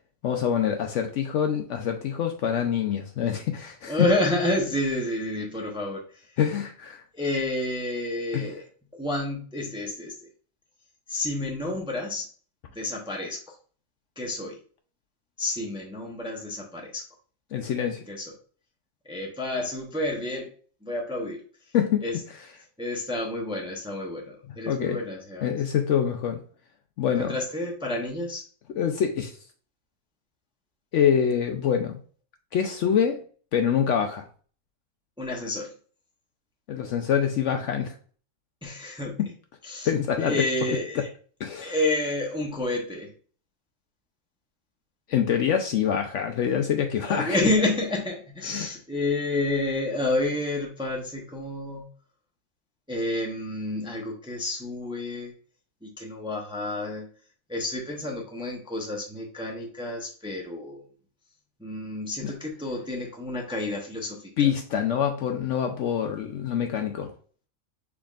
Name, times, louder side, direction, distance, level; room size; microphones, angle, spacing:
voice 1, 0.2-4.0 6.4-7.0 8.3-8.5 17.5-18.0 21.7-22.0 24.7-25.0 25.4-26.4 27.0-27.4 28.7-29.3 30.9-32.0 32.5-33.2 33.5-34.3 36.7-37.9 39.2-39.3 39.8-41.0 41.4-41.7 45.1-47.5 48.4-48.7 62.2-62.3 64.4-67.1, left 8 dB, 65° left, 0.8 m, -25 dB
voice 2, 3.9-6.2 7.1-8.7 8.9-10.3 11.1-12.3 12.7-13.5 14.2-14.6 15.4-17.1 18.1-18.3 19.0-20.5 20.8-21.4 22.0-22.2 22.8-25.5 27.2-28.4 35.2-35.7 38.6-39.2 39.6-41.1 41.6-43.1 47.0-51.9 52.9-55.3 55.8-57.1 57.5-60.9 61.6-64.5, left 1 dB, 5° right, 0.6 m, -30 dB
6.0 x 3.5 x 2.4 m
omnidirectional pair, 1.5 m